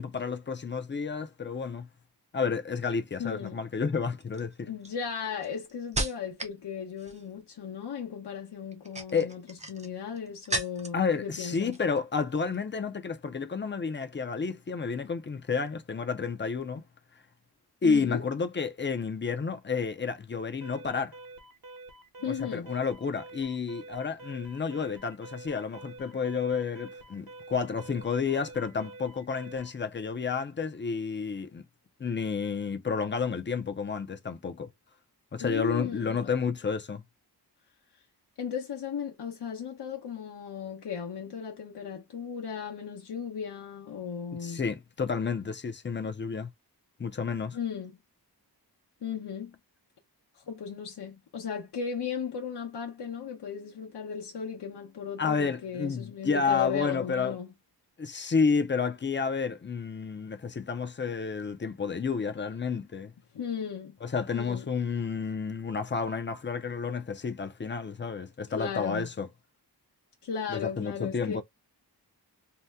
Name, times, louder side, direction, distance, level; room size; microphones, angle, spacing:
voice 1, 0.0-1.9 2.3-4.7 9.1-9.3 10.9-16.8 17.8-21.1 22.3-31.6 32.0-34.7 35.3-37.0 44.4-46.5 47.0-47.6 55.2-57.4 58.0-63.1 64.0-69.3 70.5-71.4, left 5 dB, 30° left, 0.5 m, -30 dB
sound 1, 3.1-3.5 4.2-6.6 6.9-7.4 8.6-11.1 11.4-12.0 12.3-12.6, right 2 dB, 15° right, 0.6 m, -36 dB
voice 2, 3.2-3.6 4.7-9.4 9.7-11.7 17.8-18.2 22.2-22.7 35.4-36.2 38.4-44.6 47.5-47.9 49.0-49.6 50.5-57.5 63.3-64.0 64.3-64.7 68.5-69.1 70.2-71.4, left 7 dB, 70° left, 0.9 m, -36 dB
Alarm, 20.6-29.8, right 2 dB, 55° right, 0.9 m, -48 dB
2.8 x 2.1 x 3.4 m
wide cardioid pair, 135°, 41 cm